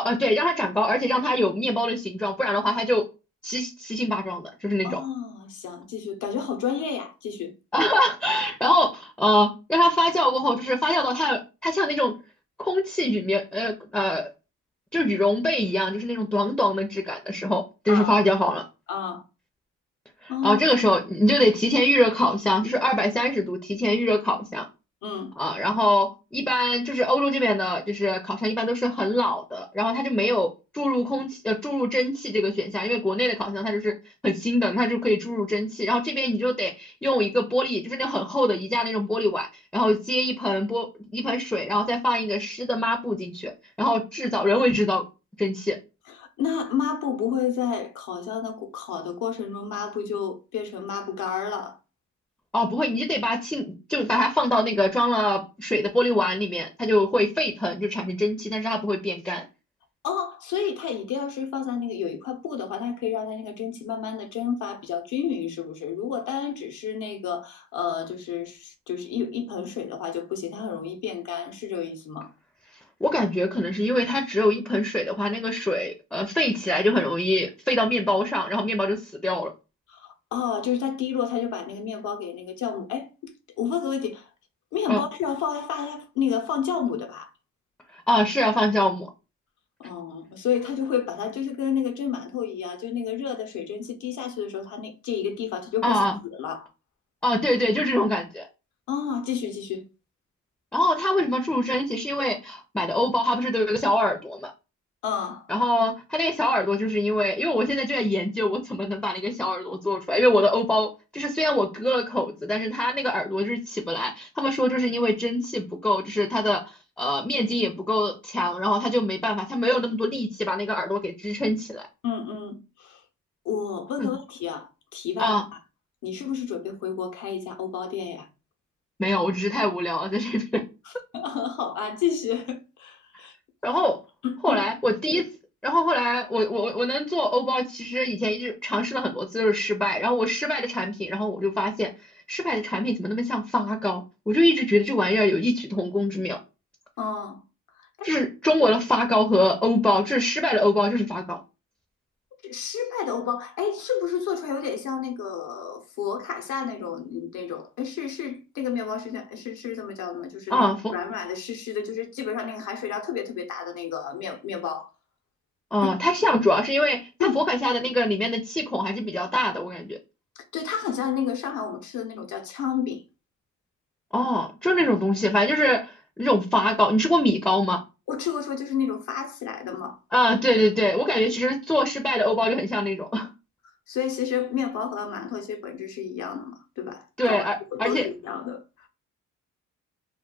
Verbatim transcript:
呃，对，让它长高，而且让它有面包的形状，不然的话它就七七形八状的，就是那种。哦，行，继续，感觉好专业呀，继续。然后呃，让它发酵过后，就是发酵到它它像那种空气里面，呃呃，就羽绒被一样，就是那种短短的质感的时候，就是发酵好了。啊。然后这个时候你就得提前预热烤箱，就是二百三十度提前预热烤箱。嗯啊，然后一般就是欧洲这边的，就是烤箱一般都是很老的，然后它就没有注入空气呃注入蒸汽这个选项，因为国内的烤箱它就是很新的，它就可以注入蒸汽，然后这边你就得用一个玻璃，就是那很厚的宜家那种玻璃碗，然后接一盆玻一盆水，然后再放一个湿的抹布进去，然后制造人为制造蒸汽。那抹布不会在烤箱的烤的过程中，抹布就变成抹布干了？哦，不会，你就得把浸，就把它放到那个装了水的玻璃碗里面，它就会沸腾，就产生蒸汽，但是它不会变干。哦，所以它一定要是放在那个有一块布的话，它可以让它那个蒸汽慢慢的蒸发，比较均匀，是不是？如果单单只是那个呃，就是就是一一盆水的话就不行，它很容易变干，是这个意思吗？我感觉可能是因为它只有一盆水的话，那个水呃沸起来就很容易沸到面包上，然后面包就死掉了。哦，就是它滴落，它就把那个面包给那个酵母。哎，我问个问题，面包是要放放那个放酵母的吧？啊，是要放酵母。哦，所以它就会把它就是跟那个蒸馒头一样，就那个热的水蒸气滴下去的时候，它那这一个地方它就会死了。啊，对对，就这种感觉。哦，继续继续。然后它为什么注入蒸汽？是因为买的欧包它不是都有一个小耳朵嘛？嗯，然后它那个小耳朵就是因为，因为我现在就在研究我怎么能把那个小耳朵做出来，因为我的欧包就是虽然我割了口子，但是它那个耳朵就是起不来。他们说就是因为蒸汽不够，就是它的呃面筋也不够强，然后它就没办法，它没有那么多力气把那个耳朵给支撑起来。嗯嗯，我问个问题啊，嗯、题外话、啊，你是不是准备回国开一家欧包店呀？没有，我只是太无聊了在这边。好吧，继续。然后后来我第一次，然后后来我我我能做欧包，其实以前一直尝试了很多次都是失败，然后我失败的产品，然后我就发现失败的产品怎么那么像发糕，我就一直觉得这玩意儿有异曲同工之妙。嗯，就是中国的发糕和欧包，这是失败的欧包就是发糕。失败的欧包，哎，是不是做出来有点像那个佛卡夏那种那种？哎，是是那个面包是这是是这么叫的吗？就是软软的、湿湿的，就是基本上那个含水量特别特别大的那个面面包。嗯，它像主要是因为它佛卡夏的那个里面的气孔还是比较大的，我感觉。对，它很像那个上海我们吃的那种叫枪饼。哦，就那种东西，反正就是那种发糕。你吃过米糕吗？我吃过，说就是那种发起来的嘛。啊，对对对，我感觉其实做失败的欧包就很像那种。所以其实面包和馒头其实本质是一样的嘛，对吧？对，而而且一样的。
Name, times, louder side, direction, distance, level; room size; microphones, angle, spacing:
voice 1, 0.0-3.0 3.4-5.0 7.7-12.1 12.6-14.3 14.9-18.6 20.2-24.6 25.4-30.5 30.7-33.9 34.2-43.5 43.8-45.0 45.4-45.8 52.5-59.4 73.0-79.5 84.9-85.0 87.9-89.1 95.8-96.2 97.2-98.5 100.7-104.5 105.5-121.8 124.0-124.1 125.2-125.4 129.0-130.6 133.6-134.0 134.4-135.3 135.6-141.9 142.3-146.4 148.0-151.4 160.5-160.9 165.7-170.0 174.1-177.8 180.1-183.3 187.2-188.1, left 1 dB, 5° left, 0.4 m, -24 dB
voice 2, 4.8-7.5 17.9-18.2 18.9-19.2 20.3-20.6 25.0-25.3 46.1-51.8 60.0-72.3 79.9-83.3 83.6-84.3 84.7-87.3 89.8-96.0 96.4-96.7 98.9-99.8 105.0-105.5 122.0-123.0 123.4-125.4 126.0-128.3 130.9-133.3 134.2-134.6 147.0-147.4 148.0-148.1 152.4-164.9 165.8-165.9 167.2-167.4 170.4-173.0 178.1-180.0 183.9-188.9, left 8 dB, 75° left, 0.7 m, -30 dB
2.3 x 2.2 x 3.7 m
cardioid pair, 90°, 30 cm